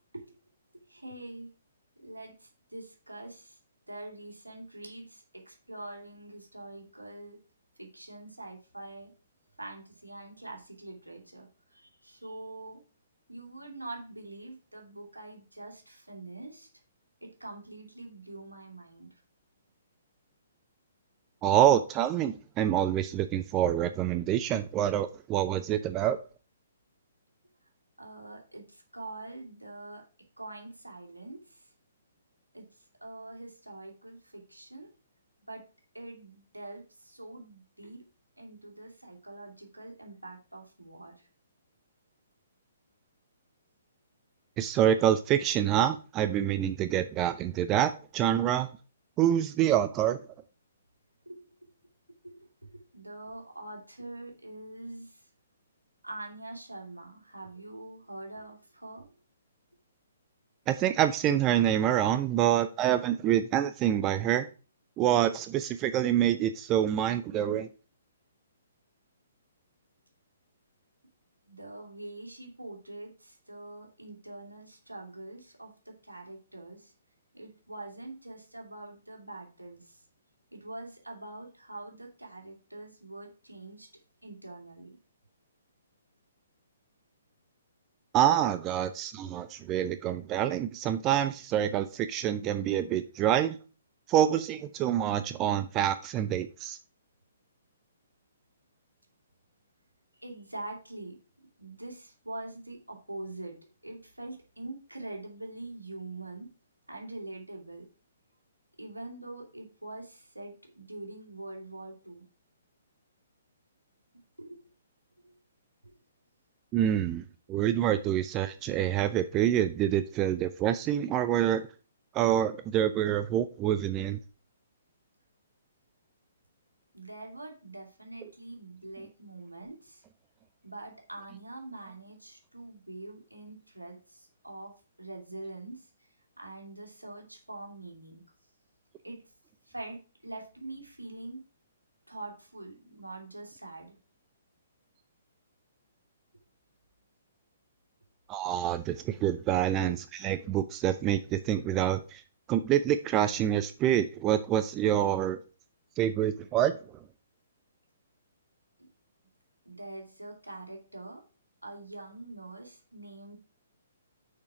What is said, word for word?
Hey, let's discuss the recent reads exploring historical fiction, sci fi, fantasy, and classic literature. So, you would not believe the book I just finished. It completely blew my mind. Oh, tell me. I'm always looking for a recommendation. What what was it about? Uh, it's called The Echoing Silence. It's a historical fiction, but it delves so deep into the psychological impact of war. Historical fiction, huh? I've been meaning to get back into that genre. Who's the author? The author is Anya Sharma. Have you heard of her? I think I've seen her name around, but I haven't read anything by her. What specifically made it so mind-blowing? The way she portrays the internal struggles of the characters, it wasn't just about the battles, it was about how the characters were changed internally. Ah, that sounds really compelling. Sometimes historical fiction can be a bit dry, focusing too much on facts and dates. Exactly. This was the opposite. It felt incredibly human and relatable, even though it was set during World War Two. Hmm. World War Two is such a heavy period. Did it feel depressing or were or there were hope woven in? There were definitely bleak moments, but Anya managed to weave in threads of resilience and the search for meaning. It felt left me feeling thoughtful, not just sad. Ah, that's a good balance. I like books that make you think without completely crushing your spirit. What was your favorite part? There's a character, a young nurse named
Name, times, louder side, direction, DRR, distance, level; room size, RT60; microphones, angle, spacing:
voice 1, 0.9-1.5 2.0-3.6 3.9-7.4 7.8-9.1 9.6-12.8 13.3-16.7 17.2-19.1 28.0-30.0 30.4-31.7 32.5-32.6 33.0-34.9 35.5-35.6 35.9-38.0 38.4-41.3 51.3-51.4 52.2-55.3 56.0-59.1 71.5-76.9 77.3-80.0 80.5-83.9 84.2-85.0 100.1-101.2 101.6-103.6 103.8-106.5 106.9-107.9 108.8-112.2 114.4-114.6 115.2-115.3 115.8-115.9 126.9-130.0 130.6-134.7 135.0-135.9 136.4-138.2 139.0-139.2 139.7-141.4 142.1-143.9 149.7-149.9 159.6-161.2 161.6-163.4, right 2 dB, 85° right, 1 dB, 2.8 m, -44 dB
voice 2, 21.4-26.2 44.6-48.7 49.2-50.2 60.7-64.5 65.0-67.7 88.1-93.6 94.1-96.8 116.7-121.6 122.1-124.2 148.3-150.0 150.2-152.2 152.5-155.4 156.0-156.8, right 11 dB, 25° right, 11 dB, 0.5 m, -26 dB
6.6 x 5.6 x 4.9 m, 0.35 s
figure-of-eight pair, 125°, 0 cm